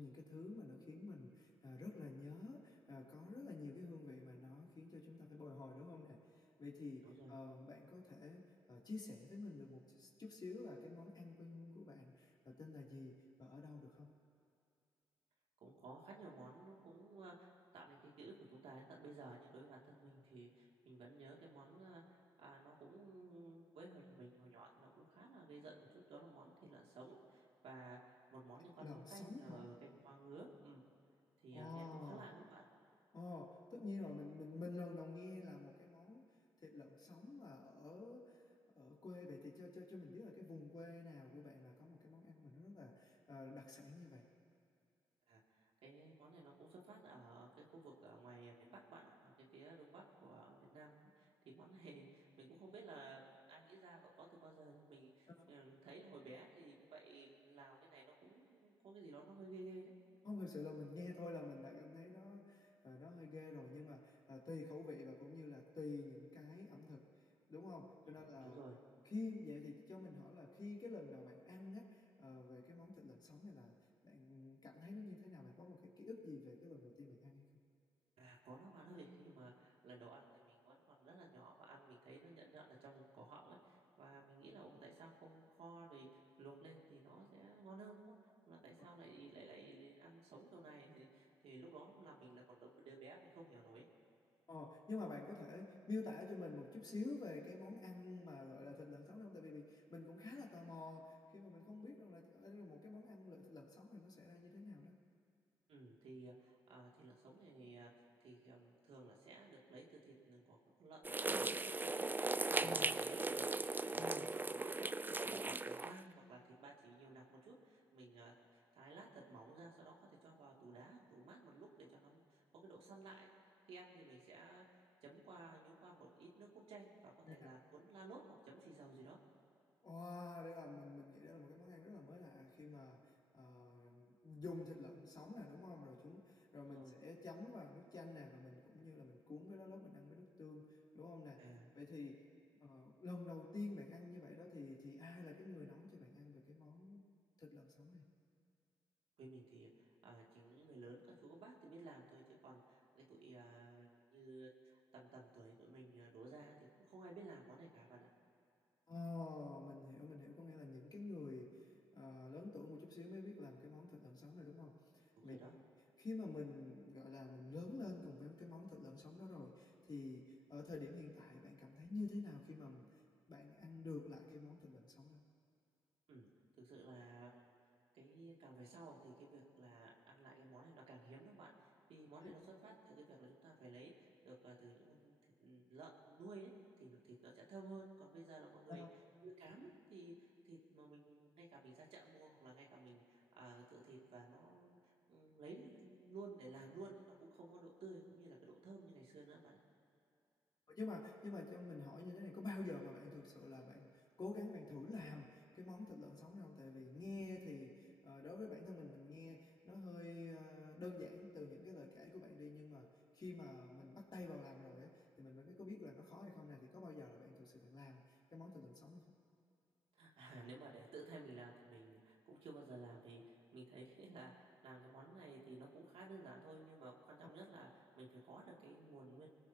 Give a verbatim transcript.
Những cái thứ mà nó khiến mình à, rất là nhớ, à, có rất là nhiều cái hương vị mà nó khiến cho chúng ta phải bồi hồi, đúng không nè? Vậy thì uh, bạn có thể uh, chia sẻ với mình được một chút xíu là cái món ăn quê hương của bạn là tên là gì và ở đâu được không? Cũng có khá nhiều món nó cũng, a, tạo nên cái ký ức của chúng ta đến tận bây giờ, nhưng đối với bản thân mình thì mình vẫn nhớ cái món, a, à, nó cũng với mình mình hồi nhỏ thì nó cũng khá là gây giận một chút, đó là món thịt lợn sống và một món liên quan đến Lợn sống canh, hả? ờ, canh khoa ngứa, ừm, thì, à, nghe cũng khá lạ, đúng Ồ! không bạn? Ồ, tất nhiên rồi, mình mình mình lần đầu nghe là một cái món thịt lợn sống mà ở ở quê. Vậy thì cho cho cho mình biết là cái vùng quê nào của bạn là có một cái món ăn mà nó rất là, ờ, đặc sản như vậy? À, cái món này nó cũng xuất phát ở cái khu vực ở ngoài miền Bắc bạn ạ, ở cái phía Đông Bắc của Việt Nam ấy. Thì món này mình cũng không biết là ai nghĩ ra và có từ bao giờ, nhưng mình, ừm, thấy hồi bé thì vậy làm cái này nó cũng có cái gì đó nó hơi ghê ghê đấy. Hông, thực sự là mình nghe thôi là mình đã cảm thấy nó, ờ, nó hơi ghê rồi, nhưng mà, ờ, tùy khẩu vị và cũng như là tùy những cái ẩm thực, đúng hông? Cho nên là Đúng rồi. khi vậy thì cho mình hỏi là khi cái lần đầu bạn ăn á, ờ, về cái món thịt lợn sống này là bạn cảm thấy nó như thế nào? Bạn có một cái ký ức gì về cái lần đầu tiên bạn ăn hay không? À, có đó bạn ơi. Khi mà lần đầu ăn thì mình vẫn còn rất là nhỏ và ăn mình thấy nó nhẫn nhợn ở trong cổ họng ấy. Và mình nghĩ là "Ồ, tại sao không kho rồi luộc lên thì nó sẽ ngon hơn", đúng không? Mà tại sao lại lại lại ăn sống kiểu này? Thì thì lúc đó là mình là còn đ đứa bé mình không hiểu nổi. Ờ, nhưng mà bạn có thể miêu tả cho mình một chút xíu về cái món ăn mà, gọi là, thịt lợn sống hông? Tại vì vì mình cũng khá là tò mò khi mà mình không biết rằng là đây là một cái món ăn lợn thịt lợn sống thì nó sẽ ra như thế nào đó. Ừm, thì, ờ, ờ, thịt lợn sống này thì, à, thì, ừm, thường là sẽ được lấy từ thịt, ừm, của con lợn Ừm, thì lúc đầu ừm. mình sẽ chọn cái thịt, ờ, thịt ngan hoặc là thịt ba chỉ nhiều nạc một chút. Mình, ờ, thái lát thật mỏng ra, sau đó có thể cho vào tủ đá, tủ mát một lúc để cho nó có cái độ săn lại. Khi ăn thì mình sẽ chấm qua nhúng qua một ít nước cốt chanh và có thể là cuốn la lốt hoặc chấm xì dầu gì đó. Wow! Đây là mình mình nghĩ đây là một cái món ăn rất là mới lạ khi mà, ờ, dùng thịt lợn sống nè, đúng hông? Rồi chúng rồi Đúng mình rồi. sẽ chấm vào nước chanh nè, và mình cũng như là mình cuốn với lá lốt mình ăn với nước tương, đúng hông nè? À. Vậy thì, ờ, lần đầu tiên bạn ăn như vậy đó thì thì ai là cái người nấu cho bạn ăn về cái món thịt lợn sống này? Quê mình thì, à, chỉ những người lớn, các chú các bác thì biết làm thôi, chứ còn cái tụi, à, như tầm tầm tuổi tụi mình, à, đổ ra thì cũng không ai biết làm món này cả bạn ạ. Ờ, mình hiểu, mình hiểu, có nghĩa là những cái người, ờ, lớn tuổi một chút xíu mới biết làm cái món thịt lợn sống này, đúng hông? Đúng Vậy rồi đó. khi mà mình, gọi là, mình lớn lên cùng với cái món thịt lợn sống đó rồi, thì ở thời điểm hiện tại bạn cảm thấy như thế nào khi mà bạn ăn được lại cái món thịt lợn sống đó? Ừm, thực sự là cái càng về sau thì cái việc là ăn lại cái món này nó càng hiếm lắm bạn. Vì món này nó xuất phát từ cái việc là chúng ta phải lấy được, ờ, từ những con thịt, ừm, lợn nuôi ấy, thì thịt nó sẽ thơm hơn. Còn bây giờ là mọi người Ờ. nuôi cám ấy, thì thịt mà mình ngay cả mình ra chợ mua hoặc là ngay cả mình, à, thượng thịt và nó, ừm, lấy luôn để làm luôn ấy, nó cũng không có độ tươi cũng như là cái độ thơm như ngày xưa nữa bạn ạ. Ờ, nhưng mà nhưng mà cho mình hỏi như thế này, có bao giờ mà bạn thực sự là bạn cố gắng bạn thử làm cái món thịt lợn sống này hông? Tại vì nghe thì, ờ, đối với bản thân mình, mình nghe nó hơi, ơ, đơn giản từ những cái lời kể của bạn đi, nhưng mà khi mà mình bắt tay vào làm rồi á, thì mình mới biết có biết là nó khó hay không nè. Thì có bao giờ là bạn thực sự bạn làm cái món thịt lợn sống hay không? À, nếu mà để tự tay mình làm thì mình cũng chưa bao giờ làm, vì mình thấy là làm cái món này thì nó cũng khá đơn giản thôi, nhưng mà quan Ờ. trọng nhất là mình phải có được cái nguồn nguyên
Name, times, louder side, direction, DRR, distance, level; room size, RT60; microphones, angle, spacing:
voice 1, 0.0-14.1 28.6-29.6 31.5-32.3 33.1-36.2 36.6-38.4 38.7-44.3 55.3-55.4 60.2-67.1 67.5-68.6 69.1-73.7 74.0-77.4 94.5-104.9 112.6-113.0 114.0-114.3 127.3-127.4 129.8-142.3 142.6-147.0 147.4-148.0 158.9-165.3 166.0-172.8 173.3-175.2 182.2-182.3 188.7-188.9 200.7-219.1, left 3 dB, 45° left, -2 dB, 3.1 m, -51 dB
voice 2, 15.6-30.8 31.4-32.7 45.3-59.9 68.4-68.8 78.2-88.1 88.5-93.9 105.7-119.9 120.2-123.3 123.7-124.6 125.0-129.2 136.7-136.9 141.4-141.7 149.2-158.1 165.2-165.5 176.1-176.3 176.6-177.4 177.9-186.5 186.8-188.8 189.2-199.6 219.9-229.3, right 3 dB, 70° right, -2 dB, 2.7 m, -57 dB
sound 1, 111.0-116.0, right 3 dB, 20° right, 0.5 m, -38 dB
25.0 x 19.0 x 2.9 m, 2.3 s
supercardioid pair, 50°, 10 cm